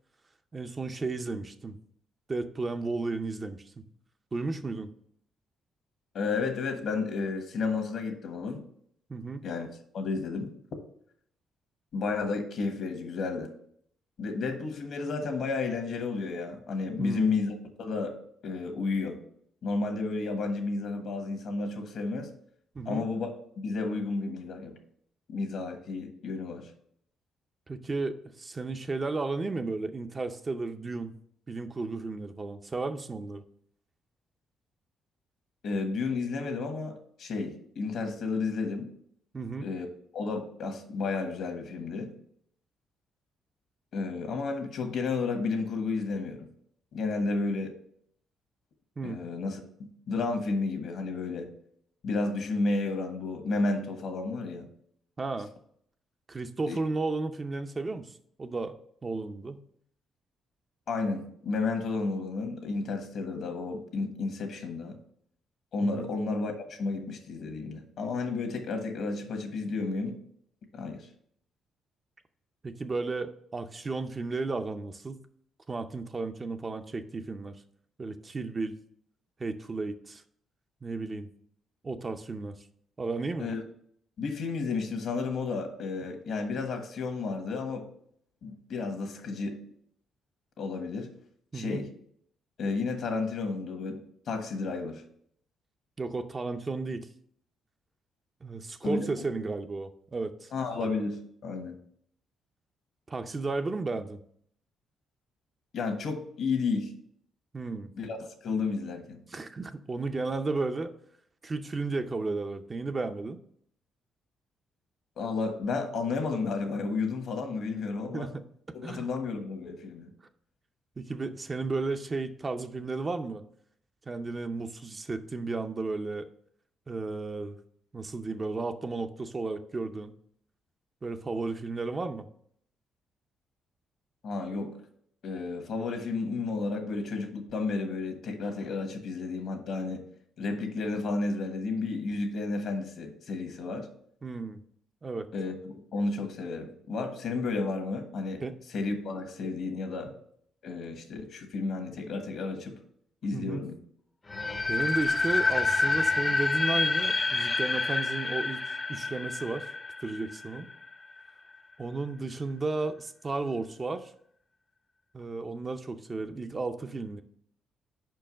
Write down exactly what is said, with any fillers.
En son şey izlemiştim. Deadpool and Wolverine izlemiştim. Duymuş muydun? Ee, evet evet ben e, sinemasına gittim onun. Hı hı. Yani sinemada izledim. Bayağı da keyif verici, güzeldi. De- Deadpool filmleri zaten bayağı eğlenceli oluyor ya. Hani bizim Hı. mizahımıza da e, uyuyor. Normalde böyle yabancı mizahı bazı insanlar çok sevmez. Hı hı. Ama bu ba- bize uygun bir mizah yap. Mizahi yönü var. Peki senin şeylerle aran iyi mi böyle? Interstellar, Dune, bilim kurgu filmleri falan. Sever misin onları? E, Dune izlemedim ama şey Interstellar izledim. Hı hı. E, o da as- bayağı güzel bir filmdi. E, ama hani çok genel olarak bilim kurgu izlemiyorum. Genelde böyle Hı. e, nasıl dram filmi gibi hani böyle biraz düşünmeye yoran bu Memento falan var ya. Ha. Christopher E, Nolan'ın filmlerini seviyor musun? O da Nolan'dı. aynen. Memento'dan olanın Interstellar'da o In- Inception'da Hı onlar hı. onlar bayağı hoşuma gitmişti izlediğimde. Ama hani böyle tekrar tekrar açıp açıp izliyor muyum? Hayır. Peki böyle aksiyon filmleriyle aran nasıl? Quentin Tarantino falan çektiği filmler. Böyle Kill Bill, Hateful Eight, ne bileyim. O tarz filmler. Aran iyi mi? E, bir film izlemiştim sanırım o da e, yani biraz aksiyon vardı ama biraz da sıkıcı olabilir. Hı hı. Şey e, yine Tarantino'nundu böyle Taxi Driver. Yok, o Tarantino değil. Ee, Öyle mi? Scorsese'nin galiba o. Evet. Ha, olabilir. Aynen. Taxi Driver'ı mı beğendin? Yani çok iyi değil. Hmm. Biraz sıkıldım izlerken. Onu genelde böyle kült film diye kabul ederler. Neyini beğenmedin? Valla ben anlayamadım galiba ya. Uyudum falan mı bilmiyorum ama çok hatırlamıyorum da böyle filmi. Peki be- senin böyle şey tarzı filmleri var mı? Kendini mutsuz hissettiğin bir anda böyle e, nasıl diyeyim, böyle rahatlama noktası olarak gördüğün böyle favori filmleri var mı? Ha yok. Ee, favori filmim olarak böyle çocukluktan beri böyle tekrar tekrar açıp izlediğim hatta hani repliklerini falan ezberlediğim bir Yüzüklerin Efendisi serisi var. Hmm. Evet. Ee, onu çok severim. Var, senin böyle var mı? Hani Be seri olarak sevdiğin ya da e, işte şu filmi hani tekrar tekrar açıp hı hı. izliyorum. Benim de işte aslında senin dediğin aynı. Yüzüklerin Efendisi'nin o ilk üçlemesi var. Peter Jackson'ın. Onun dışında Star Wars var. Ee, onları çok severim. İlk altı filmi.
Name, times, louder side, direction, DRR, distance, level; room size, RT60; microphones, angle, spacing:
voice 1, 0.5-1.8 2.3-3.8 4.3-4.9 9.1-9.5 17.0-17.3 22.7-23.0 27.7-31.1 31.5-33.4 39.3-39.7 49.0-49.2 55.2-55.5 56.3-58.1 58.4-58.8 59.0-59.6 65.8-66.1 72.6-75.2 75.7-77.5 78.0-78.7 79.4-80.2 80.8-81.3 81.8-82.6 83.0-83.5 91.5-91.9 96.0-97.1 98.4-100.5 100.8-100.9 103.1-104.2 107.5-107.9 109.3-110.9 111.4-113.4 118.1-119.1 121.0-123.4 124.1-126.3 126.9-127.6 127.9-130.1 131.0-132.2 144.2-144.6 145.0-145.3 148.4-148.6 153.3-153.7 154.7-158.6 158.9-159.7 160.0-160.7 161.8-164.1 165.1-167.2, right 3 dB, 30° right, 7 dB, 0.5 m, -33 dB
voice 2, 6.1-8.7 9.4-10.5 11.9-13.5 14.2-19.2 19.6-22.3 22.8-24.8 25.3-26.7 35.6-38.9 39.6-39.9 40.1-42.1 43.9-46.5 46.9-47.7 49.0-51.5 52.0-54.7 56.7-56.8 60.9-65.0 65.7-70.2 70.7-71.1 83.4-83.6 84.2-87.9 88.4-89.6 90.6-91.1 91.5-91.9 92.6-95.0 98.8-99.1 100.5-101.8 105.7-106.9 108.0-109.2 115.2-118.3 118.7-120.1 134.2-134.8 135.2-140.0 140.4-143.9 145.3-148.4 148.7-150.1 150.6-152.8 153.2-153.8, left 3 dB, 65° left, 6 dB, 1.3 m, -32 dB
sound 1, 154.3-161.2, left 3 dB, 30° left, 0.6 m, -28 dB
5.2 x 4.6 x 6.2 m, 0.66 s
cardioid pair, 90°, 0 cm